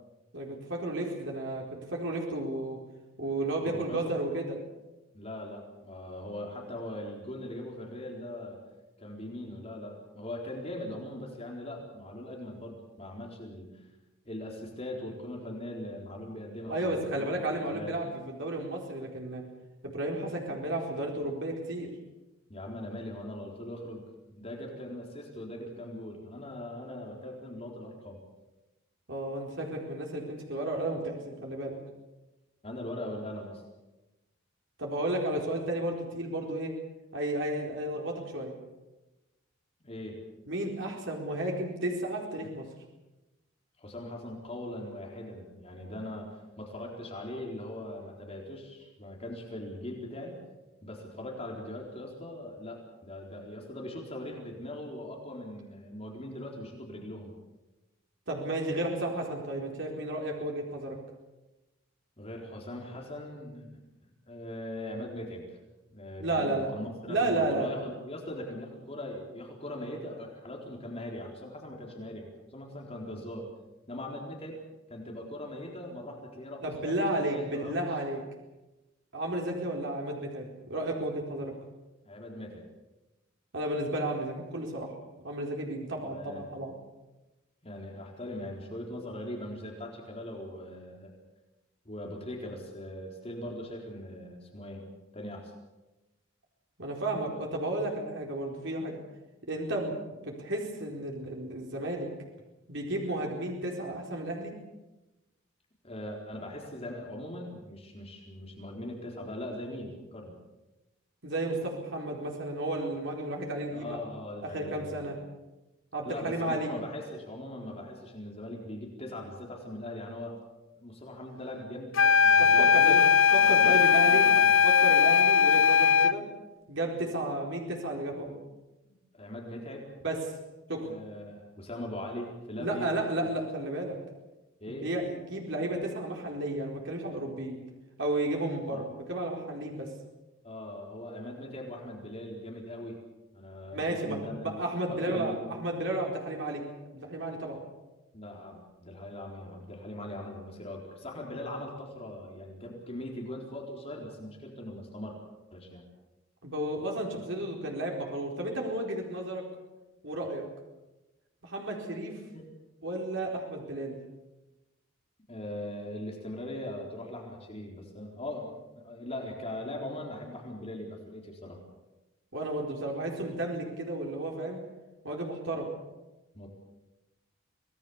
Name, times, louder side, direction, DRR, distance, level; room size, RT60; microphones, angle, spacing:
voice 1, 0.3-1.6 1.9-2.8 3.2-4.6 16.7-19.4 19.8-21.9 29.1-31.7 34.8-36.7 37.1-38.5 40.5-42.7 58.3-61.0 66.2-66.7 67.1-67.8 76.6-78.2 79.1-81.5 83.5-84.9 85.2-86.7 96.8-99.0 99.5-102.1 102.7-104.5 111.2-114.0 114.5-115.2 115.9-116.7 122.6-123.0 123.3-124.3 124.6-126.2 126.7-128.3 130.0-130.2 130.7-130.9 132.6-134.0 134.7-137.5 138.0-139.9 143.7-144.2 144.4-146.6 146.9-147.6 156.4-159.4 160.0-160.4 161.4-162.1 162.8-164.0 172.3-174.6 175.0-175.7, right 1 dB, 65° right, 0 dB, 4.4 m, -33 dB
voice 2, 3.6-4.1 5.1-8.6 9.0-13.9 14.3-18.0 22.5-24.0 24.3-28.2 32.6-33.6 39.8-40.2 43.8-50.4 50.8-57.3 62.2-63.7 64.3-65.6 65.9-73.5 73.9-74.6 74.9-77.0 77.3-77.9 82.1-82.7 86.0-86.5 87.6-91.1 91.8-94.9 95.1-95.5 105.8-110.4 113.7-115.2 116.0-120.4 120.8-124.6 128.9-130.0 130.8-132.9 134.6-134.9 138.7-138.8 140.4-143.0 143.3-144.5 144.9-145.5 148.1-155.2 155.5-155.8 162.3-162.4 165.3-171.6 176.3-176.5, left 1 dB, 30° left, 0 dB, 4.1 m, -40 dB
sound 1, 121.9-126.2, left 6 dB, 70° left, 0.9 m, -20 dB
26.5 x 19.0 x 7.2 m, 1.0 s
head